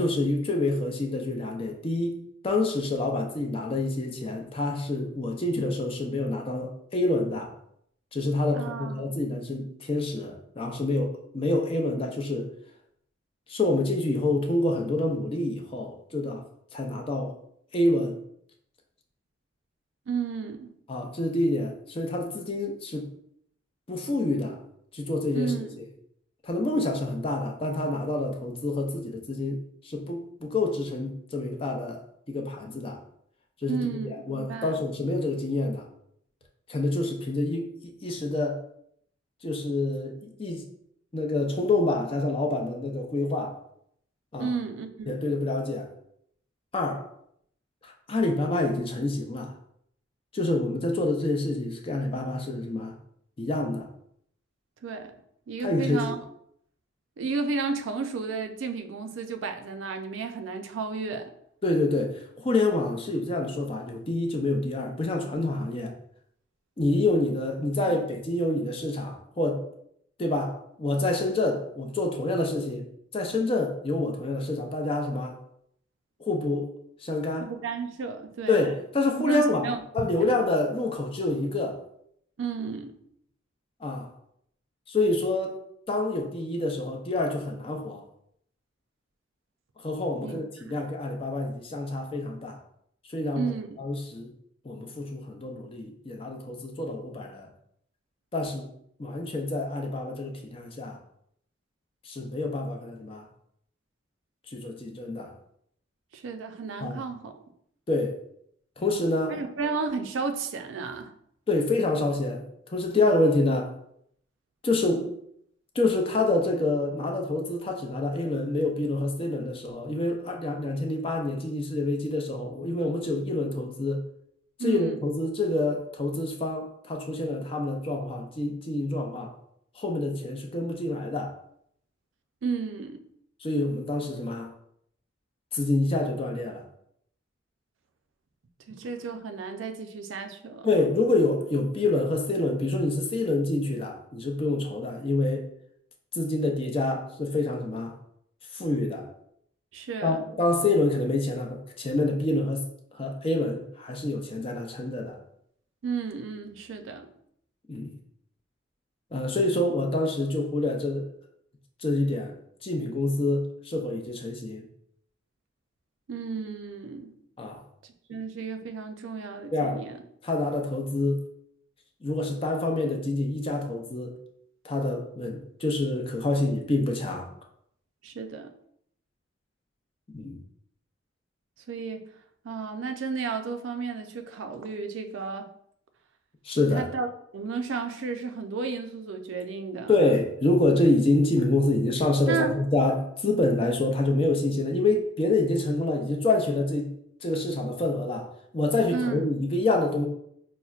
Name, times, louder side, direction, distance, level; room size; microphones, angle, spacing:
voice 1, 0.0-7.5 8.1-12.5 13.5-16.4 16.7-17.4 17.7-18.2 20.9-23.1 23.9-24.6 24.9-25.7 26.4-32.0 32.3-33.0 33.6-35.9 36.7-38.6 39.4-40.7 41.1-43.6 44.3-44.5 45.1-45.9 46.7-47.1 47.8-49.5 50.3-52.9 53.4-53.9 55.6-56.1 61.6-65.9 66.8-69.7 70.2-72.9 73.1-75.4 76.2-76.7 77.0-77.5 78.5-81.8 83.8-84.1 84.9-85.6 85.9-88.0 89.8-92.6 93.1-93.5 93.8-94.3 94.6-97.5 98.3-98.7 99.0-101.0 102.1-103.2 104.5-105.3 106.8-107.0 107.9-108.2 108.8-109.4 111.5-112.4 112.7-113.7 114.6-115.1 115.8-124.0 124.6-129.3 129.8-131.4 133.4-134.5 135.5-136.6 140.6-145.5 146.1-147.9 148.5-149.1 150.0-152.6 152.9-155.2 157.7-157.9 159.1-161.1 161.8-162.4 162.6-164.7 167.4-167.6 169.5-169.8 170.2-171.2 172.0-174.2 174.6-177.3 180.1-180.4 186.4-186.9 189.9-196.9 197.2-200.1, left 2 dB, 30° left, 0.5 m, -27 dB
voice 2, 8.5-9.1 20.1-20.7 25.3-25.8 33.7-34.7 44.4-45.2 54.8-55.1 55.5-56.2 57.2-61.3 67.8-68.0 77.4-78.7 79.2-79.8 80.3-80.4 82.4-82.9 90.2-90.8 93.3-93.8 106.1-107.4 109.3-111.1 124.6-125.0 132.4-133.0 138.7-140.7 149.7-150.2 155.8-157.1 166.1-167.1 168.1-170.0 178.0-178.5 181.7-182.1 182.4-185.5 186.7-187.1 187.3-189.9 192.3-192.5 198.9-199.3, right 5 dB, 85° right, 0.4 m, -33 dB
5.6 x 2.1 x 2.3 m
head